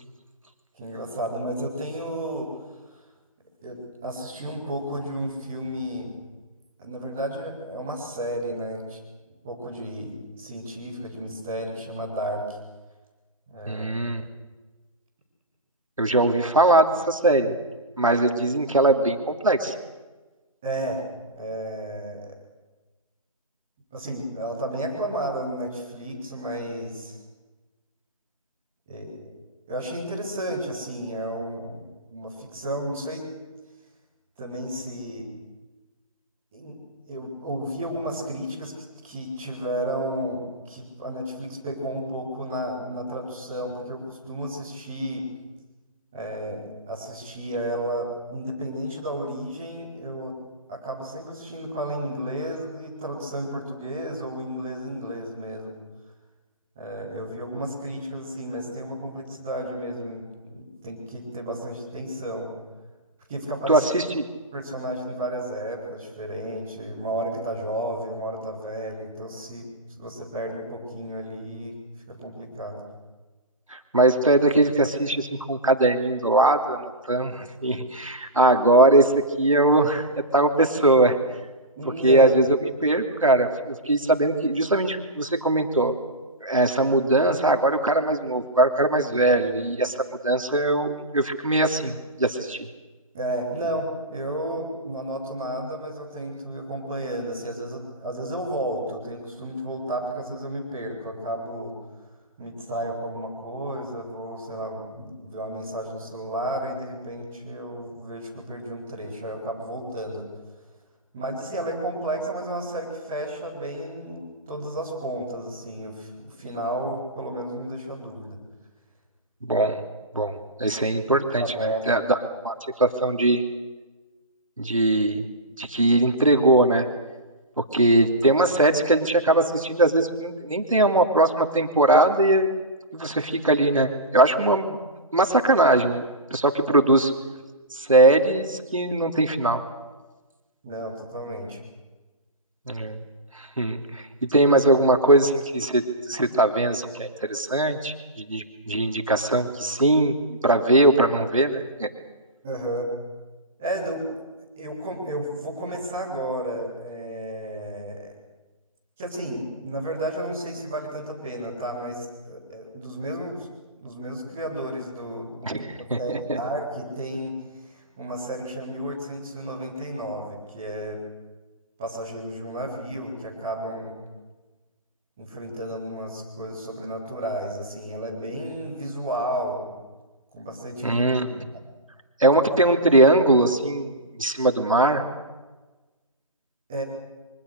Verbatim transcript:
Que engraçado, mas eu tenho... Eu assisti um pouco de um filme... Na verdade é uma série, né? Um pouco de científica, de mistério, que chama Dark. É... Hum. Eu já ouvi falar dessa série, mas dizem que ela é bem complexa. É... é... Assim, ela tá bem aclamada no Netflix, mas... Eu achei interessante, assim, é um, uma ficção, não sei também se... Eu ouvi algumas críticas que tiveram, que a Netflix pegou um pouco na, na tradução, porque eu costumo assistir, é, assistir ela, independente da origem, eu acabo sempre assistindo com ela em inglês e tradução em português, ou inglês em inglês mesmo. É, eu vi algumas críticas assim, mas tem uma complexidade mesmo, tem que ter bastante atenção. Porque fica parecendo personagem de várias épocas diferentes, uma hora ele tá jovem, uma hora tá velho, então se, se você perde um pouquinho ali, fica complicado. Mas tu é daqueles que assiste assim com um caderninho do lado, anotando assim, ah, agora esse aqui é, o, é tal pessoa. Porque às vezes eu me perco, cara, eu fiquei sabendo que justamente o que você comentou, essa mudança, ah, agora é o cara mais novo, agora é o cara mais velho, e essa mudança eu, eu fico meio assim de assistir. É, não, eu não anoto nada, mas eu tento ir acompanhando, assim, às vezes, eu, às vezes eu volto, eu tenho o costume de voltar porque às vezes eu me perco, eu acabo, me distraio com alguma coisa, vou, sei lá, ver uma mensagem no celular e de repente eu vejo que eu perdi um trecho, aí eu acabo voltando. Mas assim, ela é complexa, mas é uma série que fecha bem todas as pontas, assim, o final pelo menos não deixa dúvida. Bom, bom, isso é importante, né? Dá uma sensação de, de, de que ele entregou, né? Porque tem umas séries que a gente acaba assistindo, às vezes nem tem uma próxima temporada e você fica ali, né? Eu acho uma, uma sacanagem, né? O pessoal que produz séries que não tem final. Não, totalmente. É. Hum. E tem mais alguma coisa assim, que você está vendo assim, que é interessante, de, de indicação que sim, para ver ou para não ver, né? Uhum. É, eu, eu, eu vou começar agora. É... Que assim, na verdade eu não sei se vale tanta pena, tá? Mas dos mesmos, dos mesmos criadores do é, Dark tem uma série que chama mil oitocentos e noventa e nove, que é passageiros de um navio que acabam enfrentando algumas coisas sobrenaturais, assim, ela é bem visual, com bastante... Hum. É uma que tem um triângulo, assim, em cima do mar? É,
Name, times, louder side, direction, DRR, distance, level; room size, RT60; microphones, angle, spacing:
voice 1, 0.8-2.5 2.9-3.0 3.6-6.1 6.8-9.0 9.4-12.6 13.5-13.8 20.6-21.0 21.3-22.3 23.9-27.2 28.9-29.3 29.7-31.8 32.1-33.2 34.4-35.3 36.5-36.8 37.1-45.2 46.1-50.3 50.7-55.7 56.7-60.2 60.5-62.5 63.3-63.8 64.5-69.6 70.0-71.7 72.2-72.8 81.8-82.3 89.1-89.5 93.1-101.7 102.4-110.2 111.1-118.4 120.6-120.8 121.4-121.8 140.6-141.6 152.4-152.9 153.6-154.1 154.6-158.1 159.0-163.5 163.8-165.6 166.0-171.0 171.8-173.9 175.2-179.7 180.3-181.0 181.5-181.6 186.7-186.8, right 1 dB, ahead, -10 dB, 0.7 m, -32 dB
voice 2, 13.7-14.2 16.0-17.5 18.0-19.7 63.7-64.3 73.7-80.0 80.3-81.2 82.0-85.9 86.4-89.9 90.2-92.7 119.5-119.8 120.1-121.4 121.9-122.2 122.4-123.4 124.6-125.3 125.6-126.9 127.6-132.5 132.9-134.8 135.1-136.0 136.3-137.1 137.7-139.6 142.7-143.0 143.3-151.9 165.4-166.4 180.8-181.3 182.2-183.9 184.2-185.0, right 2 dB, 65° right, 6 dB, 2.9 m, -21 dB
25.5 x 24.0 x 6.7 m, 1.2 s
figure-of-eight pair, 165°, 18 cm